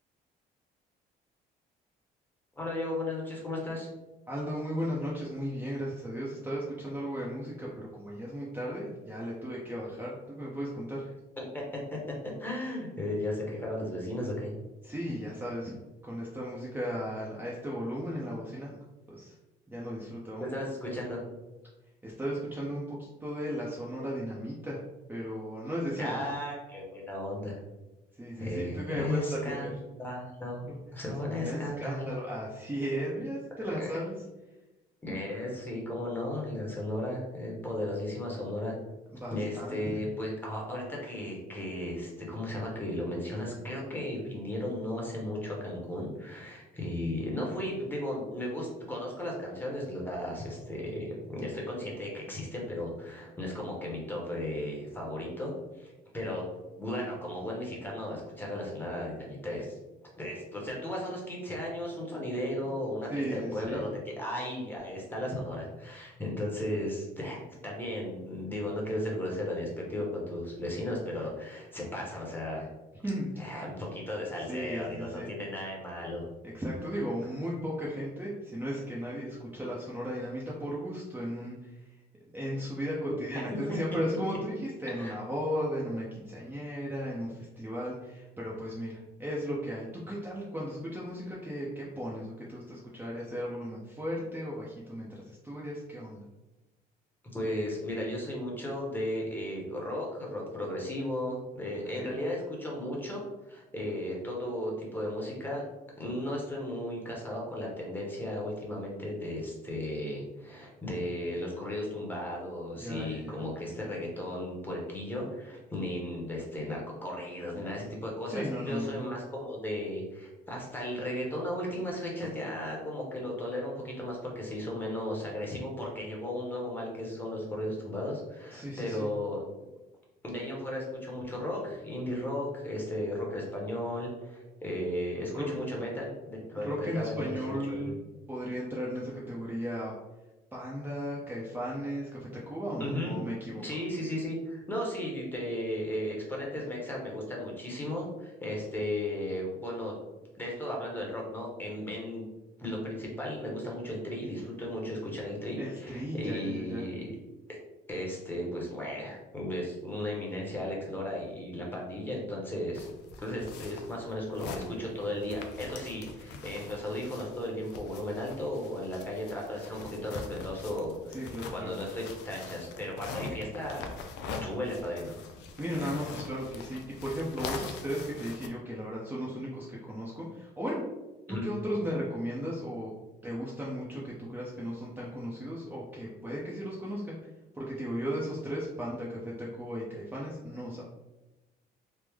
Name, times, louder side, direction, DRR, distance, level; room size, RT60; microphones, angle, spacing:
voice 1, 2.6-3.9 11.4-12.0 12.4-14.5 20.5-21.2 26.0-27.6 28.3-29.7 30.0-32.1 33.7-34.0 35.0-38.8 39.3-56.4 56.7-59.7 60.2-72.7 73.4-76.2 83.1-83.2 83.7-83.8 85.0-85.2 97.3-103.2 103.5-105.6 106.0-129.4 130.2-137.9 142.8-143.2 143.6-150.0 150.3-152.2 152.6-157.1 157.9-162.9 163.2-173.9 174.4-175.2 181.3-181.5, left 1 dB, 10° left, -3 dB, 0.9 m, -35 dB
voice 2, 4.3-11.1 14.8-15.7 16.0-18.8 19.1-19.3 19.7-20.6 22.0-24.8 25.1-26.3 28.2-29.7 30.7-30.8 31.0-34.1 39.1-40.0 62.6-62.7 63.1-63.9 73.0-73.3 74.4-75.3 76.4-81.8 82.3-96.2 101.9-102.2 112.7-113.5 118.3-119.0 128.5-129.1 135.3-135.5 136.6-138.0 138.3-140.0 140.5-143.6 155.6-156.9 171.1-171.7 175.5-180.8 181.3-182.9 183.2-187.1 187.5-190.8, equal, 10° right, -5 dB, 0.6 m, -36 dB
sound 1, 162.7-178.5, left 4 dB, 85° left, 0.4 m, -43 dB
3.3 x 2.0 x 3.4 m, 1.1 s
cardioid pair, 110°, 17 cm